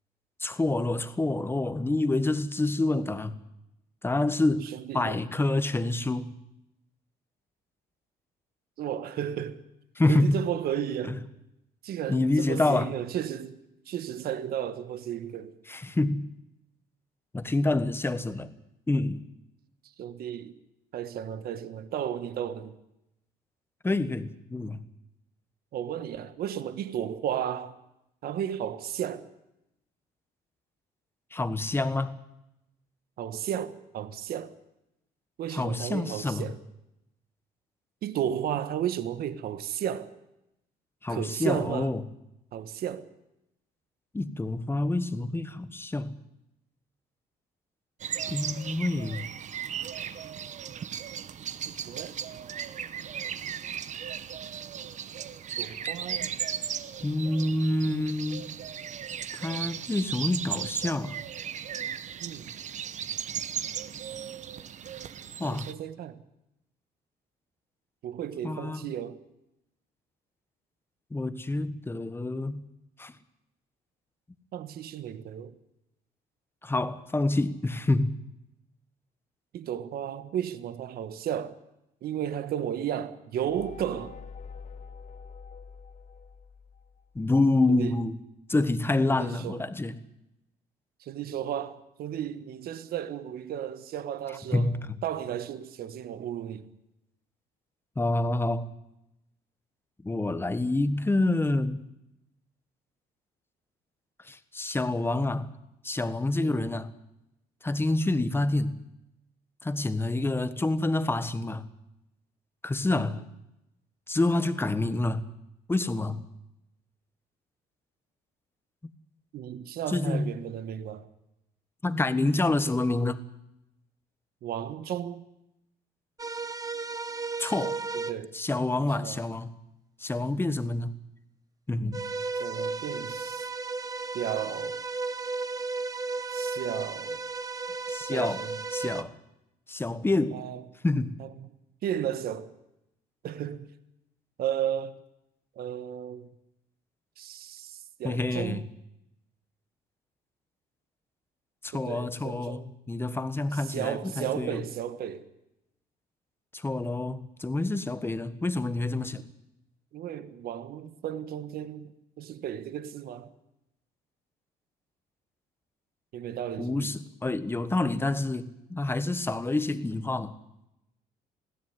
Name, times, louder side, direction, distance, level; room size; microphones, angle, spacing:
voice 1, 0.4-3.4 4.0-6.3 10.0-10.3 11.0-11.1 12.1-12.9 15.7-16.3 17.3-18.5 18.9-19.2 23.8-24.8 31.3-32.2 35.5-36.5 41.0-42.0 44.1-46.2 48.3-49.3 57.0-58.5 59.3-61.2 65.4-65.7 68.4-68.9 71.1-72.6 73.0-73.1 76.6-78.2 87.1-88.1 88.5-90.0 94.5-94.9 97.9-98.7 100.0-101.9 104.2-105.5 105.8-106.9 107.6-108.8 109.6-111.7 112.6-113.3 114.1-115.3 115.7-116.2 119.9-120.3 121.8-123.2 127.4-127.8 128.3-129.5 130.0-130.9 131.7-132.0 137.9-138.4 138.7-139.1 139.7-140.4 140.8-141.2 148.0-148.6 151.6-154.6 156.5-159.2 166.6-170.3, left 2 dB, 15° left, 1.4 m, -27 dB
voice 2, 4.6-5.2 8.8-9.6 10.1-11.2 11.8-13.6 13.8-15.6 19.8-20.6 20.9-22.8 25.7-27.8 28.2-29.3 33.2-34.5 35.4-36.6 38.0-40.1 41.1-41.9 42.5-43.1 51.6-52.2 55.6-56.4 62.2-62.5 65.4-66.2 68.0-69.2 74.5-75.6 79.5-81.6 82.0-84.2 87.7-88.0 89.1-89.6 91.0-94.7 95.0-96.7 106.4-106.6 119.3-121.1 124.4-125.2 127.9-128.3 129.0-129.2 132.3-133.5 134.1-134.8 136.3-137.2 138.1-138.6 140.3-140.6 141.2-141.5 141.8-142.5 143.2-143.7 144.4-145.0 145.5-146.3 147.2-148.7 151.7-152.7 153.5-155.3 159.9-163.3 166.1-167.0, right 10 dB, 65° right, 1.4 m, -34 dB
sound 1, 48.0-65.7, right 8 dB, 45° right, 1.0 m, -36 dB
sound 2, 83.5-87.2, left 5 dB, 45° left, 1.1 m, -46 dB
sound 3, 126.2-128.2 131.9-139.0, right 3 dB, 20° right, 0.9 m, -34 dB
21.0 x 16.0 x 9.6 m
cardioid pair, 110°, 17 cm